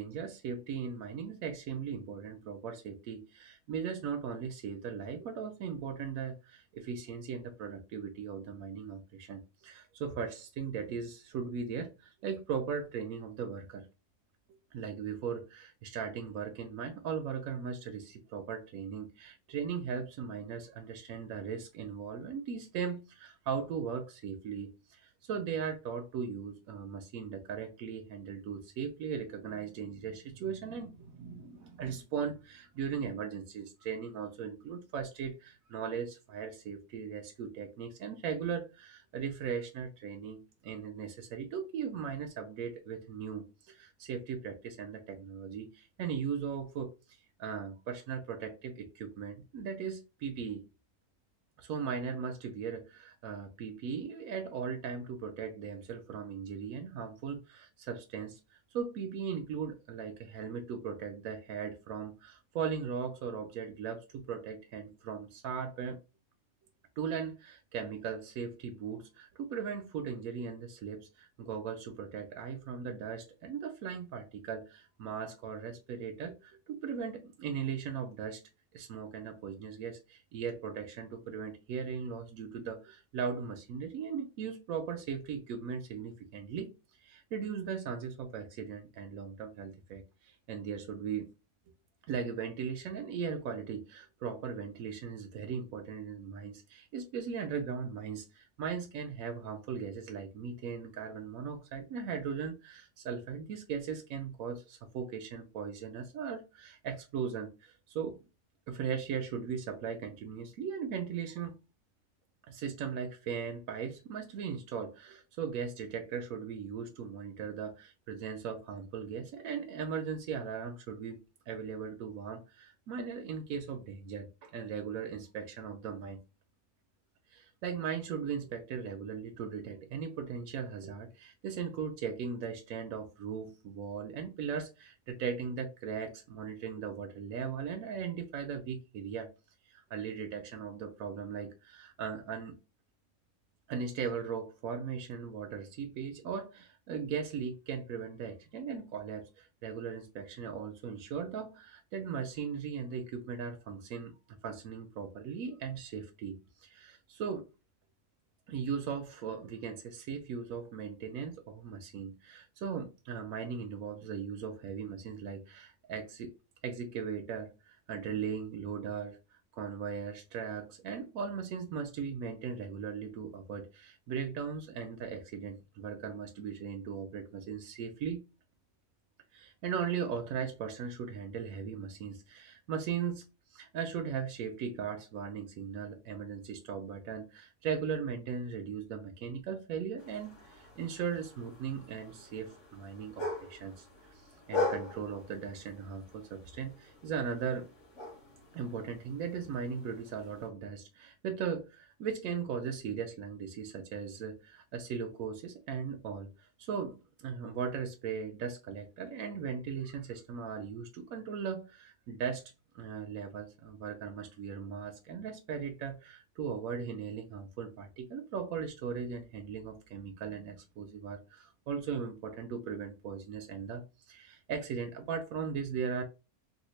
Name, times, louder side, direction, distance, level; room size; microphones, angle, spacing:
voice 1, 0.0-13.9 14.7-50.6 51.6-58.4 58.7-66.0 67.0-78.4 78.7-86.7 87.0-91.3 92.1-108.2 108.7-111.6 112.5-121.2 121.5-126.2 127.3-139.3 139.7-142.5 143.7-157.5 158.5-166.3 166.6-169.2 169.6-178.2 179.3-197.7 198.5-212.4 212.7-226.0, right 6 dB, 75° right, 1.0 m, -38 dB
sound 1, 190.0-200.5, left 2 dB, 55° left, 1.5 m, -41 dB
3.4 x 2.5 x 3.1 m
omnidirectional pair, 1.6 m